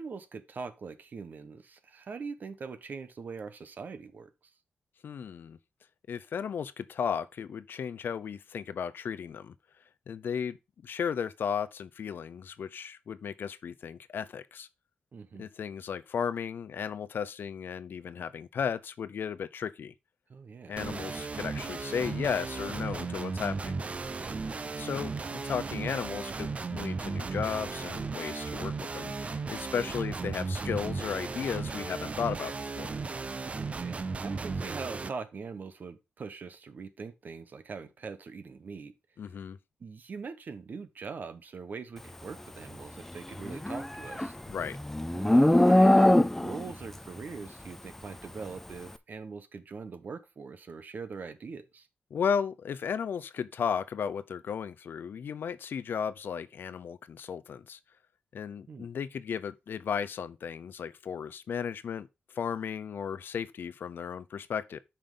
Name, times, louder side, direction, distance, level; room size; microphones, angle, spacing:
voice 1, 0.0-4.3 15.1-15.5 20.3-20.8 33.6-38.9 39.8-44.4 45.1-51.9 58.7-58.9, right 5 dB, 55° right, 1.0 m, -42 dB
voice 2, 5.0-5.6 6.1-9.5 10.1-10.6 10.8-14.7 15.4-19.9 20.7-23.7 24.8-32.9 39.2-39.6 44.5-44.8 52.1-57.8 58.3-62.1 62.3-64.8, left 7 dB, 70° left, 0.5 m, -35 dB
sound 1, 20.8-35.1, right 4 dB, 35° right, 0.6 m, -35 dB
Livestock farm animals working animals, 43.4-46.7, left 1 dB, 5° left, 0.5 m, -22 dB
8.8 x 5.4 x 3.8 m
wide cardioid pair, 100°, 4 cm